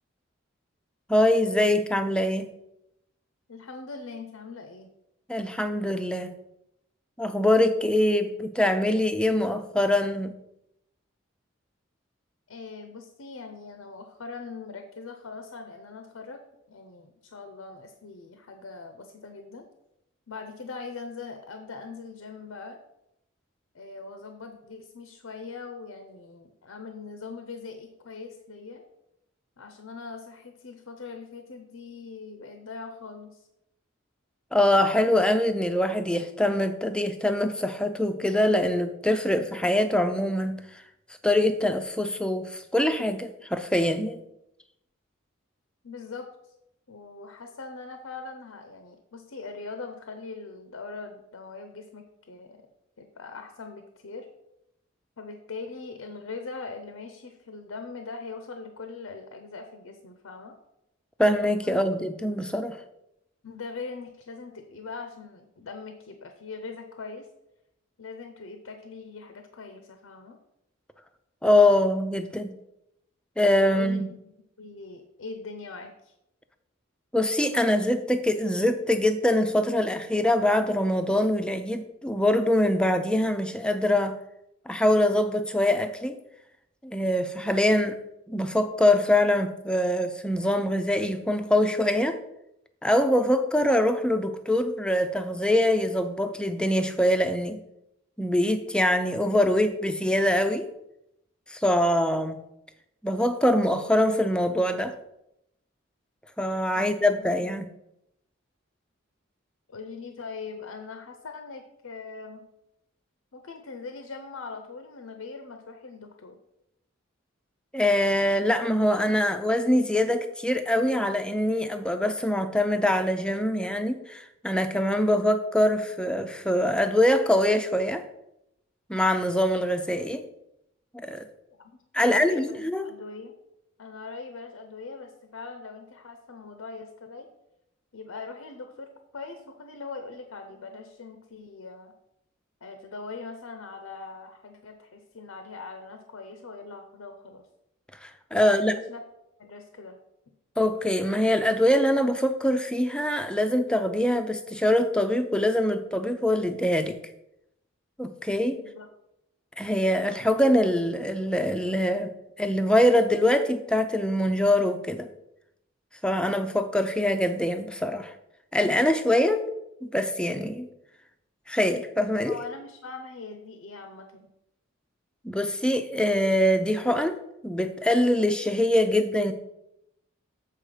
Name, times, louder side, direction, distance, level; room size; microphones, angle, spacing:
voice 1, 1.1-2.5 5.3-6.3 7.2-10.3 34.5-40.6 41.2-44.2 61.2-62.8 71.4-72.5 73.4-74.1 77.1-84.2 84.7-86.2 86.8-88.0 88.3-92.2 92.8-97.6 98.2-100.7 101.5-102.4 103.0-104.9 106.4-107.7 117.7-128.0 128.9-130.2 130.9-131.2 131.9-132.9 148.0-148.8 150.6-157.0 158.0-158.6 159.6-162.1 162.4-165.1 166.0-168.1 168.5-169.5 169.8-170.7 171.5-172.4 175.2-177.2 177.4-179.3, left 1 dB, 5° left, 0.5 m, -24 dB
voice 2, 3.5-4.9 12.5-16.4 16.7-19.7 20.3-22.8 23.7-28.8 29.6-33.5 45.8-46.5 46.9-52.6 53.0-54.3 55.2-60.5 61.6-61.9 63.4-67.3 68.0-70.4 73.7-74.0 74.6-76.1 106.7-106.8 107.2-107.3 109.7-112.5 113.3-116.4 131.6-133.3 133.8-137.3 137.9-138.9 139.1-141.9 142.6-147.5 148.3-148.4 148.7-149.0 149.4-150.0 158.6-158.9 172.3-174.3, left 4 dB, 90° left, 0.7 m, -41 dB
7.7 x 4.6 x 4.9 m
head